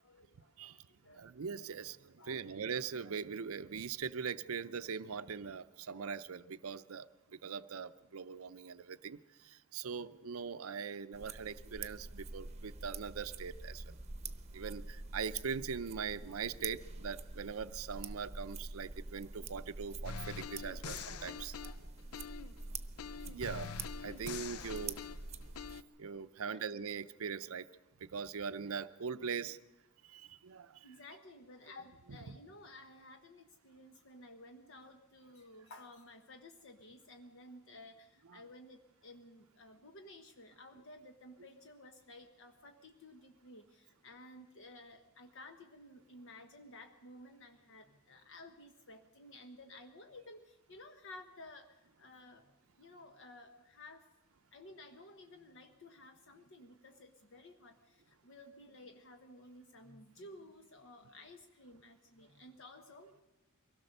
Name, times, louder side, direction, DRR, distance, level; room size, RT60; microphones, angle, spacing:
voice 1, 0.0-1.4 2.2-2.5 21.6-21.9 22.5-22.7 25.3-25.5 26.4-26.6 30.8-52.5 52.8-54.1 54.5-63.2, left 2 dB, 60° left, 6 dB, 1.2 m, -55 dB
voice 2, 1.1-7.1 7.4-9.2 9.4-13.9 14.5-21.5 23.2-23.7 24.0-25.0 26.0-27.6 28.0-29.6 30.1-30.8 32.3-32.4 38.3-38.4, right 6 dB, 75° right, 11 dB, 0.6 m, -41 dB
sound 1, 11.1-25.8, right 3 dB, 30° right, 0.9 m, -46 dB
sound 2, 20.0-22.6 23.0-25.8, left 7 dB, 85° left, 0.6 m, -45 dB
23.5 x 16.5 x 6.6 m, 1.1 s
head